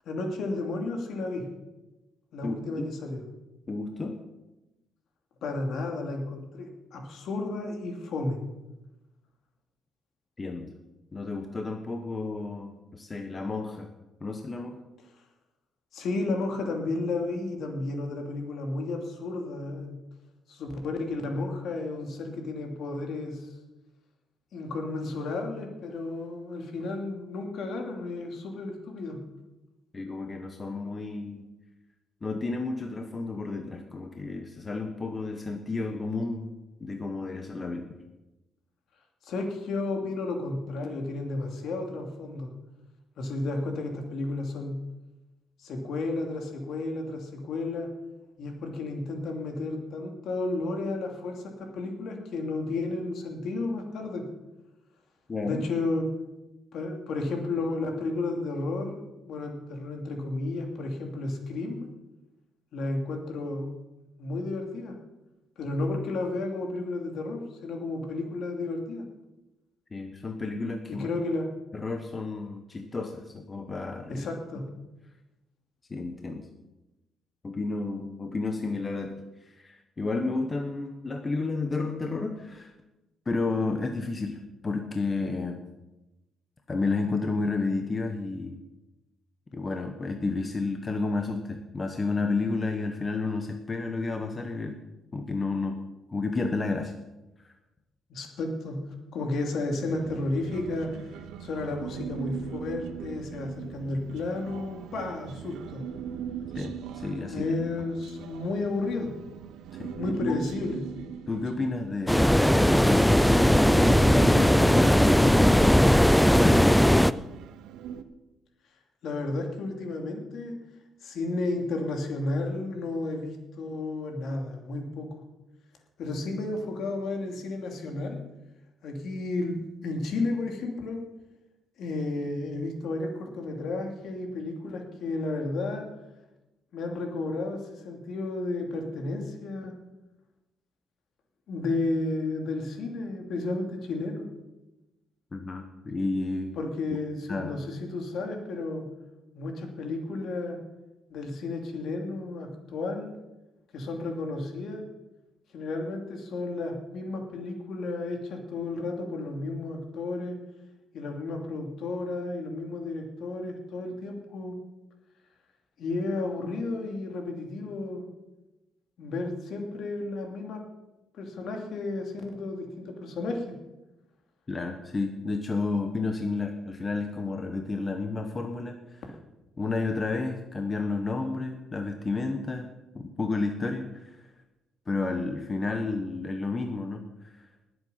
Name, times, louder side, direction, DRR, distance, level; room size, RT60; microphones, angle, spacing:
voice 1, 0.1-1.5 2.3-3.2 5.4-8.4 15.9-20.0 20.5-23.5 24.5-29.2 39.2-42.5 43.2-44.8 45.6-47.9 48.4-54.3 55.4-56.1 56.7-61.9 62.7-63.7 64.2-65.0 65.6-69.0 70.9-71.5 74.1-74.7 98.1-98.8 99.1-101.0 101.4-105.8 107.3-109.1 110.0-110.8 119.0-120.5 121.0-125.1 126.0-128.2 128.8-131.0 131.8-135.8 136.7-139.7 141.5-144.3 146.6-148.9 149.3-150.6 151.1-153.1 153.7-154.8 155.5-160.4 160.9-164.6 165.8-168.0 169.0-170.6 171.1-173.6, left 2 dB, 60° left, 3 dB, 2.7 m, -32 dB
voice 2, 2.4-2.8 3.7-4.2 10.4-10.7 11.1-13.9 14.2-14.8 29.9-31.5 32.2-36.5 36.8-37.9 55.3-55.6 69.9-71.1 71.7-74.3 75.9-76.5 77.4-82.7 83.3-85.6 86.7-88.6 89.5-94.8 95.1-95.8 96.1-96.9 97.4-97.5 106.5-107.5 109.7-110.4 111.3-114.0 114.4-115.5 116.2-116.7 145.3-146.5 147.3-147.5 174.5-179.0 179.6-182.7 182.9-184.2 184.9-187.1 187.3-187.5, left 3 dB, 20° left, 5 dB, 1.0 m, -31 dB
Human voice, 99.9-118.0, right 8 dB, 80° right, 0.9 m, -40 dB
sound 1, 112.1-117.1, equal, 5° left, 0.4 m, -19 dB
20.0 x 7.9 x 5.7 m, 1.0 s
cardioid pair, 150°, 0 cm